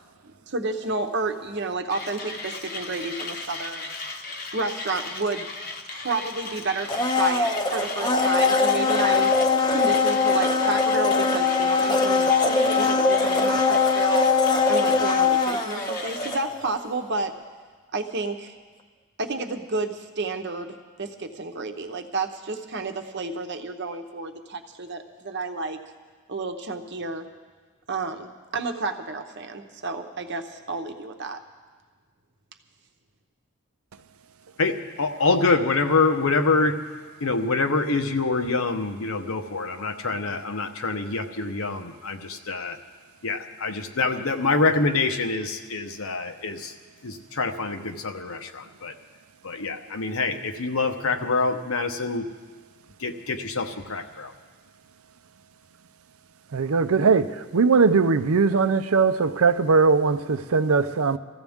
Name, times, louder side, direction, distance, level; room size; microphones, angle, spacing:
voice 1, 0.5-3.9 4.5-5.5 5.9-9.3 9.7-14.3 14.7-17.4 17.9-18.5 19.2-25.8 26.3-27.3 27.9-31.4, right 3 dB, 50° right, 0.9 m, -31 dB
Mechanisms, 1.9-16.4, left 3 dB, 45° left, 0.9 m, -37 dB
Domestic sounds home sounds, 6.9-16.8 17.1-17.2, left 4 dB, 20° left, 0.7 m, -22 dB
voice 2, 34.6-36.8 37.2-42.8 43.2-46.7 47.0-48.9 49.4-52.3 53.0-54.3, left 3 dB, 75° left, 1.0 m, -25 dB
voice 3, 56.5-61.2, right 4 dB, 80° right, 0.6 m, -20 dB
22.0 x 14.5 x 3.6 m
head